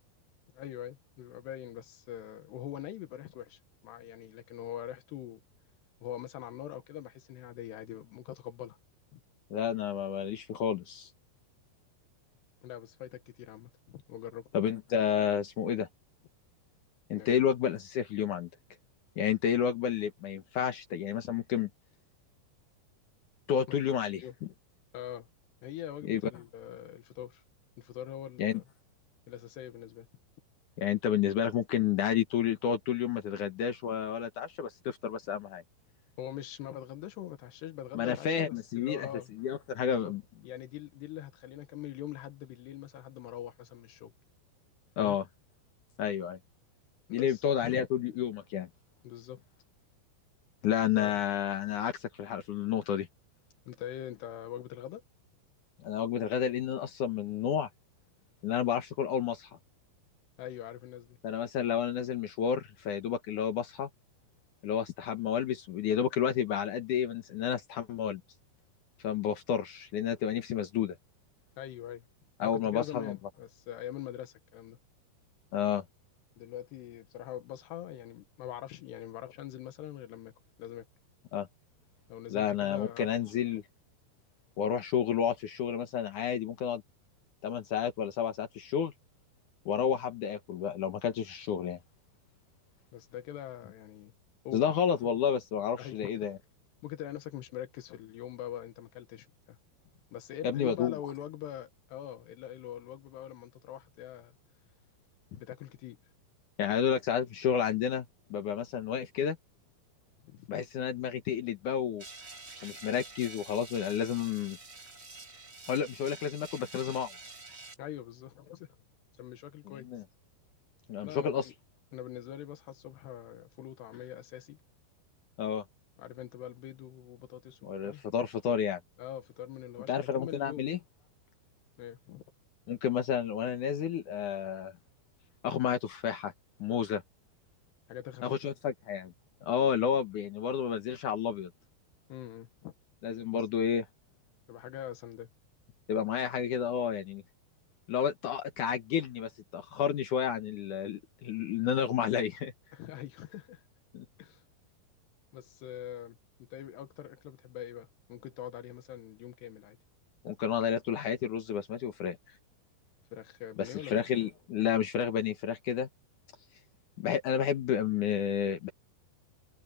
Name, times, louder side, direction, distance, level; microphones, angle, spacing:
voice 1, 0.6-5.4 6.0-8.8 9.1-9.2 12.6-14.5 17.1-17.3 23.7-24.4 24.9-25.3 25.6-27.4 27.8-28.6 29.3-30.1 36.2-39.3 39.8-40.1 40.4-44.1 45.0-45.2 47.1-47.9 49.0-49.4 51.0-51.2 53.7-55.0 60.4-61.2 71.6-72.1 72.4-74.8 76.4-80.3 80.6-80.9 82.1-83.1 92.9-94.1 94.5-94.6 95.8-96.3 96.8-99.6 100.1-104.4 105.4-106.0 110.2-110.5 117.8-118.7 119.2-119.9 121.0-121.5 121.9-124.6 126.0-128.0 129.0-130.6 131.8-132.2 137.9-138.5 142.1-142.7 143.3-143.4 144.5-145.3 152.7-153.6 154.2-154.4 155.3-159.8 163.1-163.9, left 12 dB, 85° left, 3.4 m, -43 dB
voice 2, 9.5-11.1 14.5-15.9 17.1-18.5 19.2-21.7 23.5-24.2 26.1-26.2 28.4-28.6 30.8-35.6 37.9-39.1 39.4-40.2 45.0-45.2 46.0-46.4 47.1-48.7 50.6-53.1 55.8-57.7 58.4-59.5 61.2-63.9 64.6-68.2 69.0-71.0 72.4-73.2 75.5-75.8 81.3-81.5 82.3-83.6 84.6-86.8 87.4-88.9 89.7-91.8 94.5-96.4 100.4-101.0 106.6-108.1 108.3-109.4 110.5-112.0 112.6-114.6 115.7-117.1 119.7-120.0 120.9-121.4 125.4-125.6 127.6-128.8 129.9-130.8 132.7-134.7 135.4-136.3 136.6-137.0 138.2-139.1 139.4-141.5 143.0-143.8 145.9-147.2 147.9-152.5 153.9-154.1 160.2-162.2 163.6-165.9 167.0-168.7, left 8 dB, 60° left, 2.3 m, -30 dB
sound 1, 112.0-117.8, right 3 dB, 30° right, 1.2 m, -48 dB
omnidirectional pair, 4.7 m